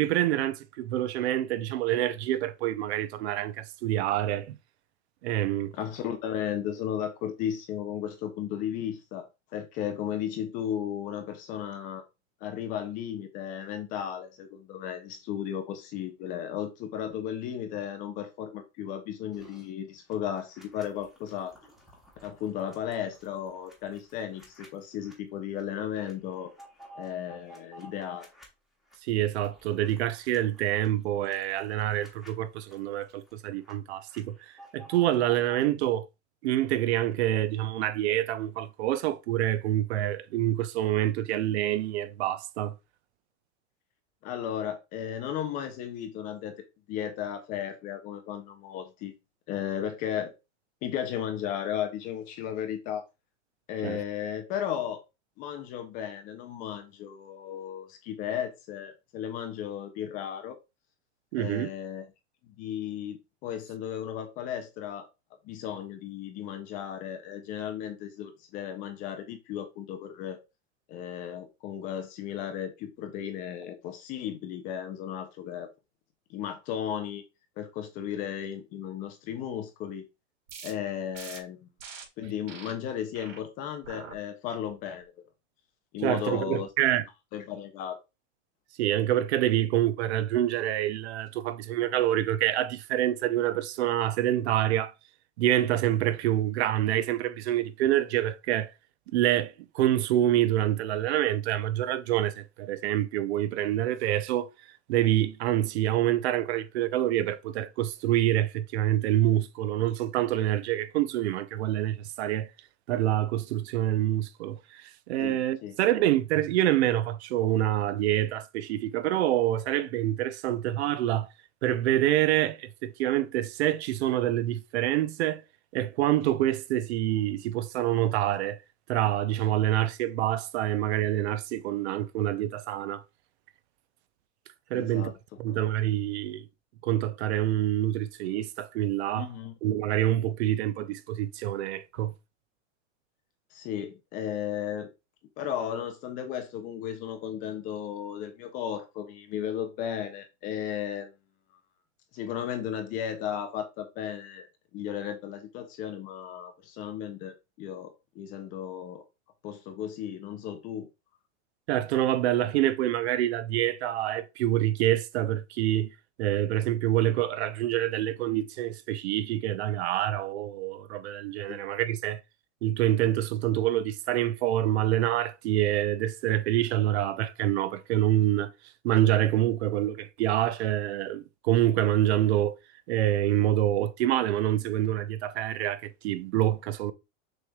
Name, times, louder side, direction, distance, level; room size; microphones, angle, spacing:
voice 1, 0.0-4.6 5.2-5.7 29.0-36.0 36.4-42.7 53.8-54.0 61.3-61.7 86.0-87.0 88.8-94.9 95.4-98.7 99.1-104.5 104.9-112.5 112.9-121.3 121.6-125.4 125.7-128.6 128.9-133.0 134.7-135.1 135.4-136.5 136.8-139.3 139.6-142.1 161.7-165.9 166.2-172.2 172.6-178.5 178.8-182.6 182.9-186.9, right 13 dB, 60° right, 0.5 m, -26 dB
voice 2, 5.7-12.0 12.4-21.6 22.2-26.5 26.9-28.3 44.2-49.1 49.5-50.3 50.8-53.0 53.7-55.0 55.4-60.6 61.3-62.1 62.6-65.1 65.4-70.4 70.9-75.7 76.3-77.2 77.6-80.0 80.6-81.7 82.2-85.1 85.9-86.7 87.3-88.0 115.2-115.7 134.7-135.1 139.1-139.5 143.5-144.9 145.4-151.1 152.1-154.5 154.7-159.0 159.4-160.9 171.5-171.7, left 9 dB, 25° left, 0.4 m, -35 dB
sound 1, 19.3-19.7 20.1-25.2 25.6-25.7 26.0-28.5 28.9-33.7 34.0-35.6, right 1 dB, ahead, 1.0 m, -54 dB
sound 2, 80.5-80.7 81.1-81.4 81.8-82.0 82.5-82.7 83.1-83.4 83.8-84.1 84.6-85.0, right 6 dB, 80° right, 2.1 m, -44 dB
6.2 x 3.2 x 2.2 m
supercardioid pair, 150°, 37 cm